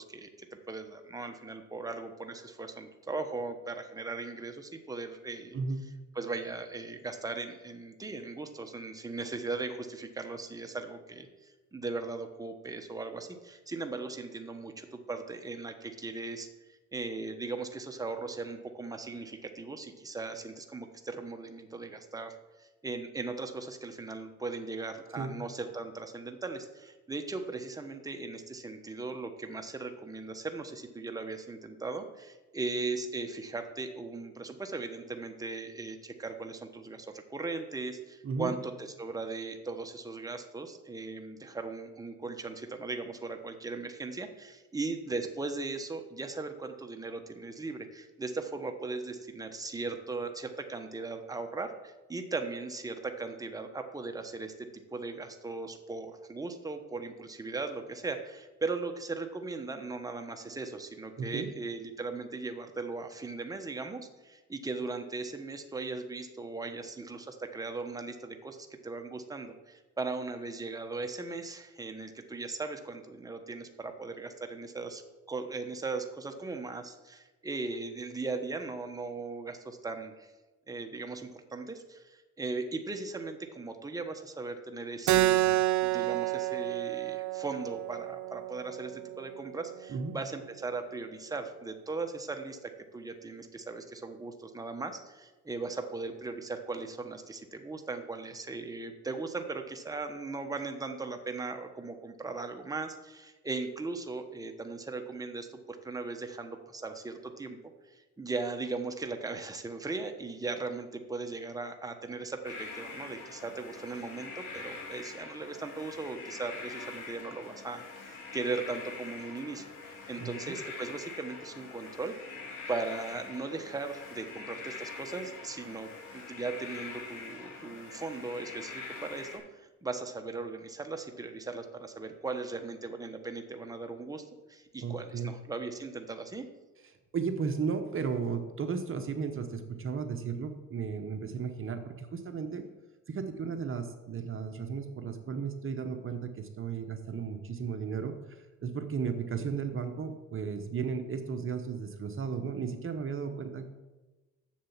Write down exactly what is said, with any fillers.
que, que te puedes dar, ¿no? Al final, por algo pones esfuerzo en tu trabajo para generar ingresos y poder, eh, Ujú. pues vaya, eh, gastar en en ti, en gustos, en sin necesidad de justificarlo si es algo que de verdad ocupes o algo así. Sin embargo, sí entiendo mucho tu parte en la que quieres, eh, digamos, que esos ahorros sean un poco más significativos y quizás sientes como que este remordimiento de gastar en en otras cosas que al final pueden llegar a Sí. no ser tan trascendentales. De hecho, precisamente en este sentido, lo que más se recomienda hacer, no sé si tú ya lo habías intentado, es, eh, fijarte un presupuesto, evidentemente, eh, checar cuáles son tus gastos recurrentes, Ujú. cuánto te sobra de todos esos gastos, em, dejar un un colchoncito, ¿no? Digamos, para cualquier emergencia, y después de eso, ya saber cuánto dinero tienes libre. De esta forma puedes destinar cierto cierta cantidad a ahorrar y también cierta cantidad a poder hacer este tipo de gastos por gusto, por impulsividad, lo que sea. Pero lo que se recomienda no nada más es eso, sino que, Okey. eh, literalmente llevártelo a fin de mes, digamos, y que durante ese mes tú hayas visto o hayas incluso hasta creado una lista de cosas que te van gustando, para una vez llegado a ese mes en el que tú ya sabes cuánto dinero tienes para poder gastar en esas co en esas cosas como más, eh, del día a día, no no gastos tan, eh, digamos, importantes. Eh, y precisamente como tú ya vas a saber tener ese, digamos, ese fondo para para poder hacer este tipo de compras, Ujú. vas a empezar a priorizar. De todas esas listas que tú ya tienes, que sabes que son gustos nada más, eh, vas a poder priorizar cuáles son las que sí te gustan, cuáles, eh, te gustan, pero quizá no valen tanto la pena como comprar algo más. E incluso, eh, también se recomienda esto porque una vez dejando pasar cierto tiempo, ya digamos que la cabeza se enfría y ya realmente puedes llegar a a tener esa perspectiva, ¿no? De quizá te gustó en el momento, pero, pues, ya no le ves tanto uso o quizá precisamente ya no lo vas a querer tanto como en un inicio. Entonces, eh, pues, básicamente es un control para no dejar de comprarte estas cosas, sino ya teniendo tu tu fondo específico para esto, vas a saber organizarlas y priorizarlas para saber cuáles realmente valen la pena y te van a dar un gusto y cuáles no. Okey. ¿Lo habías intentado así? Oye, pues no, pero todo esto así mientras te escuchaba decirlo, me me empecé a imaginar, porque justamente, fíjate que una de las de las razones por las cual me estoy dando cuenta que estoy gastando muchísimo dinero, es porque en mi aplicación del banco, pues, vienen estos gastos desglosados, ¿no? Ni siquiera me había dado cuenta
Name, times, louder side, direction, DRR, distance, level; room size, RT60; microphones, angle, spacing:
voice 1, 0.0-5.6 6.1-16.5 16.9-75.0 75.3-80.3 80.7-85.6 85.8-107.6 107.9-122.1 122.7-136.5, right 3 dB, 10° right, 5 dB, 1.1 m, -38 dB
voice 2, 5.5-5.9 25.1-25.3 38.2-38.5 61.2-61.5 89.9-90.2 120.2-120.6 134.8-135.3 137.1-142.6 143.1-153.7, right 5 dB, 45° right, 7 dB, 0.9 m, -35 dB
Keyboard (musical), 85.1-90.2, right 16 dB, 70° right, 0.5 m, -30 dB
sound 1, 112.4-129.4, left 4 dB, 85° left, 2.6 m, -44 dB
7.4 x 7.1 x 7.2 m, 1.2 s
cardioid pair, 90°, 30 cm